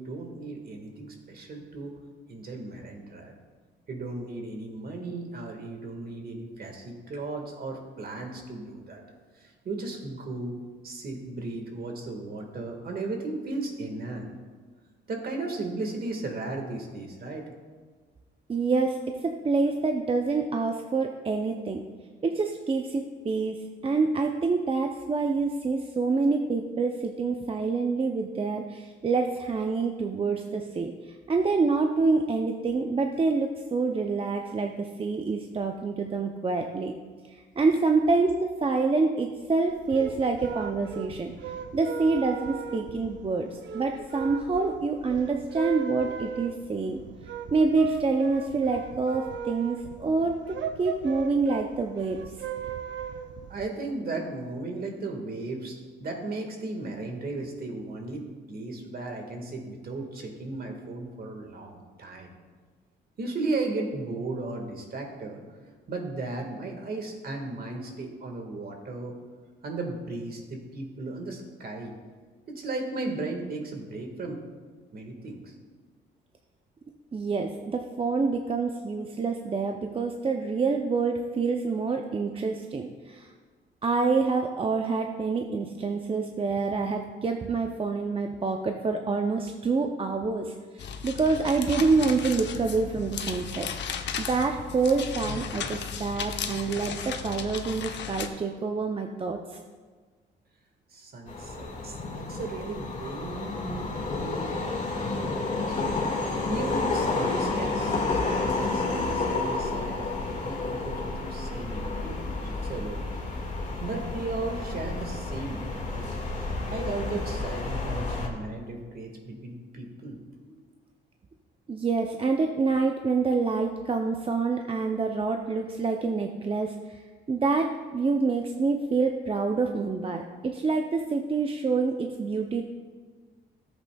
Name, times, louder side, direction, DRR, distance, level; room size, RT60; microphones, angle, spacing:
voice 1, 0.0-1.9 2.3-3.3 3.9-9.0 9.4-10.5 10.8-14.3 15.1-17.4 53.5-62.3 63.2-69.1 69.6-71.9 72.5-74.4 74.9-75.5 100.9-113.0 113.8-116.1 116.7-120.2 120.4-120.6, right 2 dB, 50° right, 3 dB, 1.7 m, -36 dB
voice 2, 18.5-21.8 22.2-30.9 31.3-36.9 37.3-41.3 41.7-43.5 43.7-47.0 47.5-52.2 77.1-83.3 83.8-99.6 121.7-132.6, right 4 dB, 30° right, 3 dB, 0.5 m, -27 dB
sound 1, 39.7-53.7, right 7 dB, 65° right, 0.7 m, -37 dB
sound 2, 90.8-98.3, left 7 dB, 65° left, 0.8 m, -35 dB
sound 3, 101.3-118.3, left 3 dB, 40° left, 1.9 m, -30 dB
13.0 x 8.0 x 2.3 m, 1.5 s
cardioid pair, 90°, 20 cm